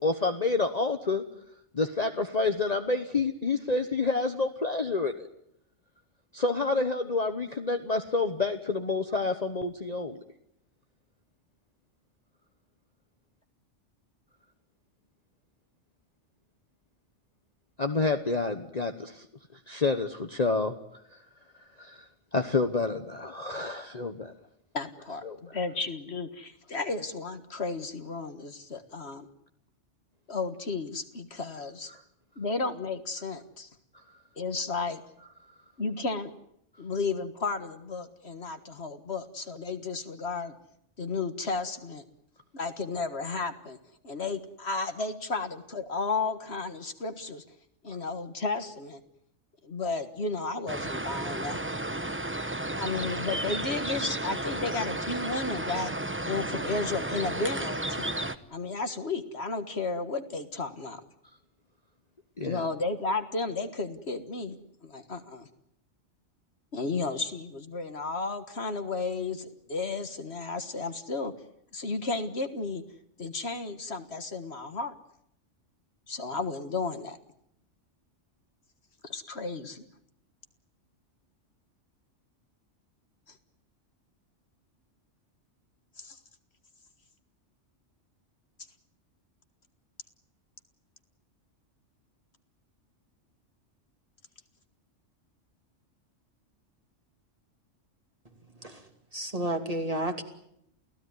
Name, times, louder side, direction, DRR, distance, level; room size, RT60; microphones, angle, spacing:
voice 1, 0.0-1.2 1.7-5.3 6.3-10.2 17.8-19.3 19.7-20.8 21.1-21.2 21.8-24.3 25.2-25.4 31.9-32.0 62.4-62.7, left 3 dB, 35° left, 6 dB, 1.2 m, -28 dB
voice 2, 24.7-29.3 30.3-31.9 32.4-33.7 34.4-35.0 35.8-36.3 36.8-40.6 41.0-42.0 42.5-43.8 44.0-47.4 47.8-49.0 49.6-51.6 52.8-55.9 56.2-58.1 58.5-61.0 62.4-65.5 66.7-71.3 71.7-72.8 73.2-74.9 76.1-77.2 79.0-79.9 83.3-83.4 86.0-86.2, left 3 dB, 55° left, 8 dB, 1.9 m, -33 dB
sound 1, 50.7-58.3, right 1 dB, 10° right, 0.9 m, -33 dB
voice 3, 99.1-100.2, right 1 dB, 30° right, 4 dB, 3.0 m, -31 dB
29.0 x 17.0 x 9.6 m, 0.75 s
omnidirectional pair, 1.3 m